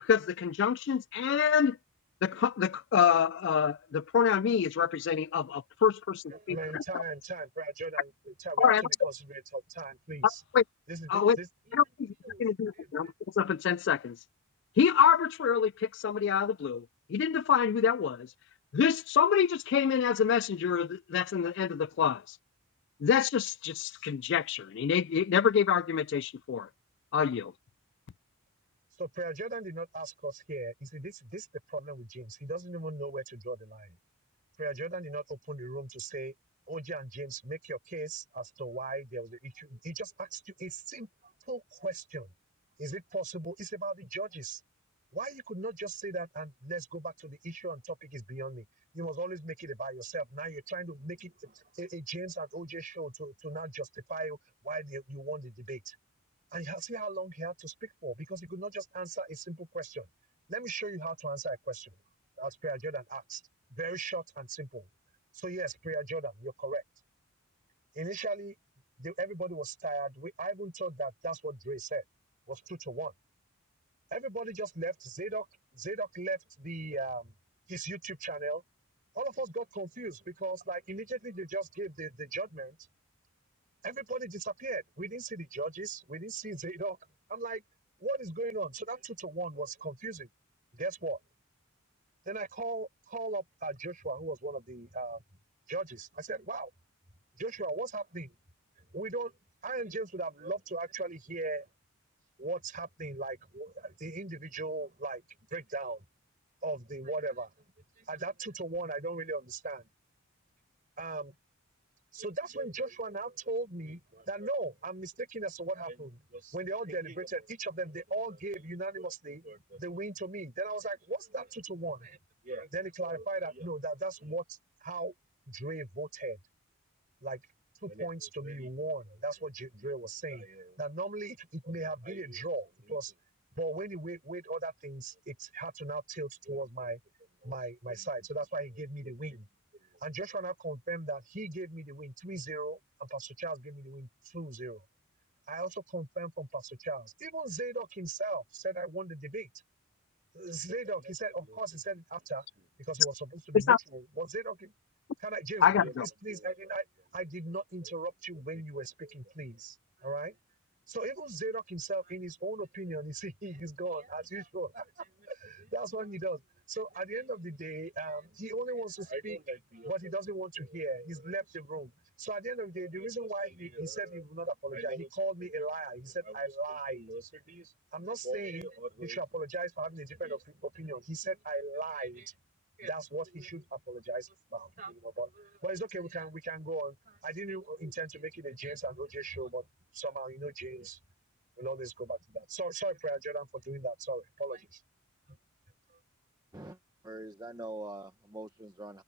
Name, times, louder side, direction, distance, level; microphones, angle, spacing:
voice 1, 0.0-1.8 2.2-7.0 8.6-8.8 10.5-10.6 11.1-11.4 11.7-12.1 12.4-14.2 14.8-18.3 18.7-22.4 23.0-26.7 27.1-27.5 153.5-153.8 155.6-156.1, left 7 dB, 55° left, 0.3 m, -26 dB
voice 2, 6.3-10.4 10.9-11.5 12.2-12.4 12.8-12.9 29.0-34.0 34.6-36.3 36.7-42.3 42.8-44.6 45.1-48.7 48.9-54.4 54.6-56.0 56.5-60.1 60.5-61.9 62.4-63.4 63.7-64.9 65.3-66.8 67.9-68.5 69.0-72.0 72.5-73.1 74.1-75.5 75.7-77.3 77.7-78.6 79.2-82.8 83.8-87.0 87.3-87.6 88.0-90.3 90.7-91.2 92.3-95.2 95.7-96.7 97.4-98.3 98.9-99.3 99.6-101.7 102.4-105.2 105.5-106.0 106.6-107.5 108.0-109.9 111.0-111.3 112.1-122.2 122.4-125.1 125.5-126.4 127.2-127.4 127.8-133.1 133.6-137.0 137.4-139.5 140.0-144.8 145.5-149.5 150.3-154.7 155.2-160.4 160.9-166.4 166.7-171.9 172.2-182.3 182.8-189.6 189.9-191.0 191.6-194.8, right 2 dB, 40° right, 5.3 m, -38 dB
voice 3, 197.0-199.0, right 1 dB, 15° right, 1.1 m, -43 dB
head